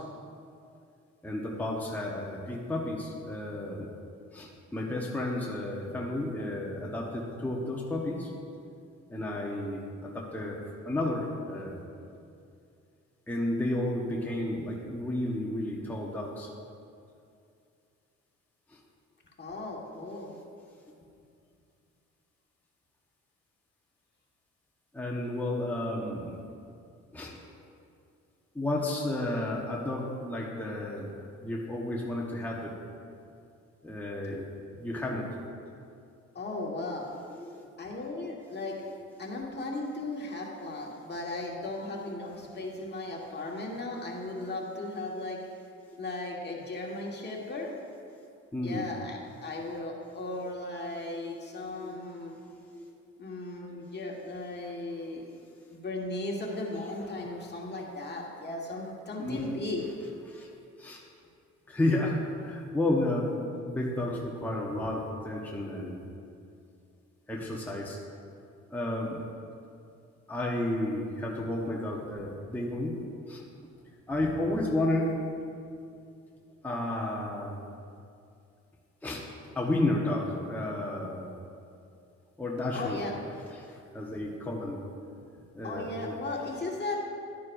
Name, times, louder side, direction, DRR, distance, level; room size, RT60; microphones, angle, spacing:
voice 1, 1.2-3.9 4.3-8.3 9.1-10.6 10.8-11.8 13.3-16.5 18.7-18.8 24.9-26.4 27.1-27.4 28.5-32.7 33.8-34.4 34.8-35.3 37.3-37.6 38.8-39.0 44.4-44.5 45.9-46.0 48.5-48.9 51.1-52.0 52.5-52.8 54.6-54.7 59.2-59.4 60.3-60.5 60.8-61.0 61.7-63.3 63.7-66.1 67.3-68.0 68.7-69.2 70.3-73.4 74.1-75.1 76.6-77.6 79.0-79.2 79.5-81.3 82.4-83.0 83.2-84.8 85.5-86.1, left 1 dB, 5° left, -4 dB, 1.1 m, -32 dB
voice 2, 19.4-20.3 36.3-37.1 37.8-38.7 39.2-45.4 46.0-47.7 48.6-52.3 53.2-55.2 55.7-59.8 82.7-83.2 85.6-87.0, left 2 dB, 35° left, -1 dB, 1.6 m, -36 dB
11.5 x 9.4 x 2.6 m, 2.5 s
cardioid pair, 90°, 30 cm